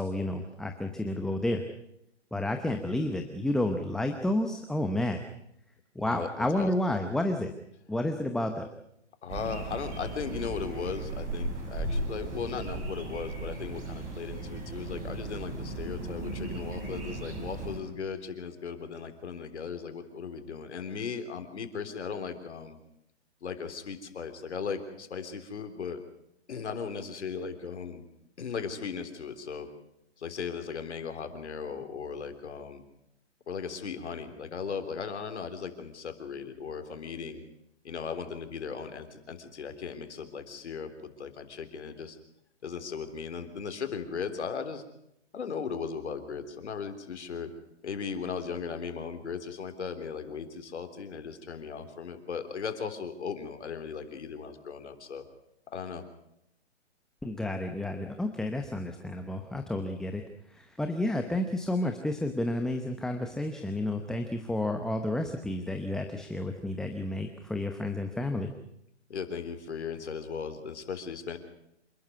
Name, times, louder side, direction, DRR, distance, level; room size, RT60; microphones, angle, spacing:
voice 1, 0.0-1.6 2.3-5.2 5.9-7.5 7.9-8.6 57.2-60.2 60.5-68.5, left 1 dB, ahead, 5 dB, 0.8 m, -31 dB
voice 2, 6.0-6.7 9.2-22.8 23.4-26.0 26.5-28.1 28.4-29.7 30.2-32.8 33.5-37.4 37.8-42.2 42.6-44.8 45.3-47.5 47.8-55.2 55.7-56.0 69.1-71.4, left 6 dB, 70° left, 8 dB, 3.7 m, -37 dB
sound 1, 9.3-17.8, right 2 dB, 20° right, 5.5 m, -36 dB
27.0 x 12.5 x 9.6 m, 0.81 s
hypercardioid pair, 145°, 35 cm